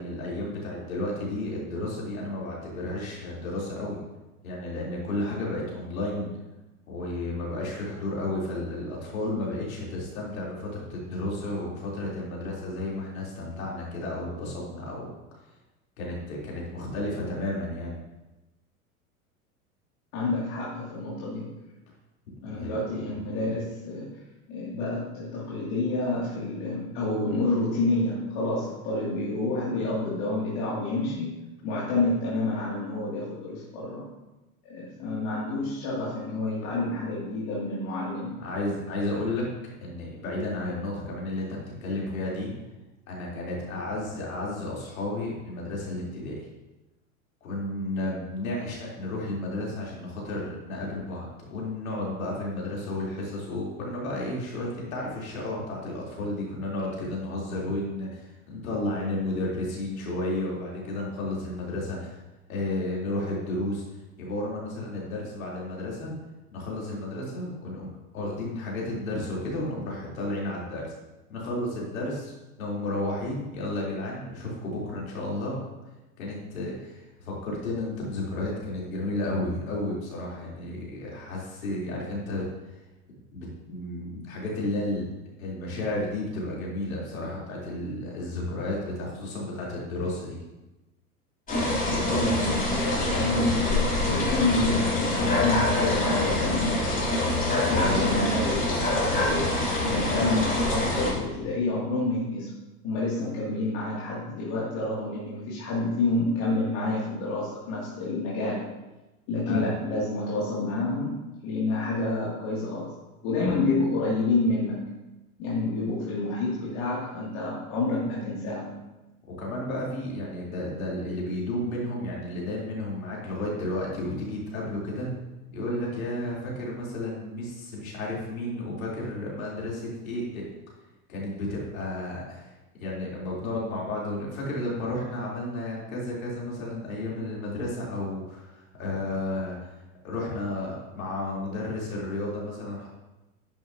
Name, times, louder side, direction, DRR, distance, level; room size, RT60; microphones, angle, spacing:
voice 1, 0.0-4.0 4.4-6.3 6.9-15.1 16.0-18.0 22.5-22.7 23.0-23.5 38.4-39.5 39.8-42.5 43.1-46.4 47.4-58.2 58.5-62.1 62.5-63.8 64.2-66.1 66.5-70.9 71.3-75.6 76.2-82.4 83.3-85.1 85.4-90.4 97.7-98.4 109.5-109.7 119.3-125.1 125.5-130.4 131.1-132.5 132.8-139.7 140.0-142.9, left 2 dB, 65° left, -4 dB, 3.8 m, -32 dB
voice 2, 20.1-21.5 22.4-24.2 24.5-31.3 31.6-34.0 34.6-38.4 91.8-97.0 97.6-99.5 99.9-102.5 102.8-108.6 109.3-112.9 113.2-114.8 115.4-118.7, left 2 dB, 45° left, -6 dB, 2.7 m, -28 dB
sound 1, 91.5-101.1, left 2 dB, 20° left, 3.4 m, -25 dB
11.0 x 10.5 x 2.9 m, 1.0 s
figure-of-eight pair, 85°, 44 cm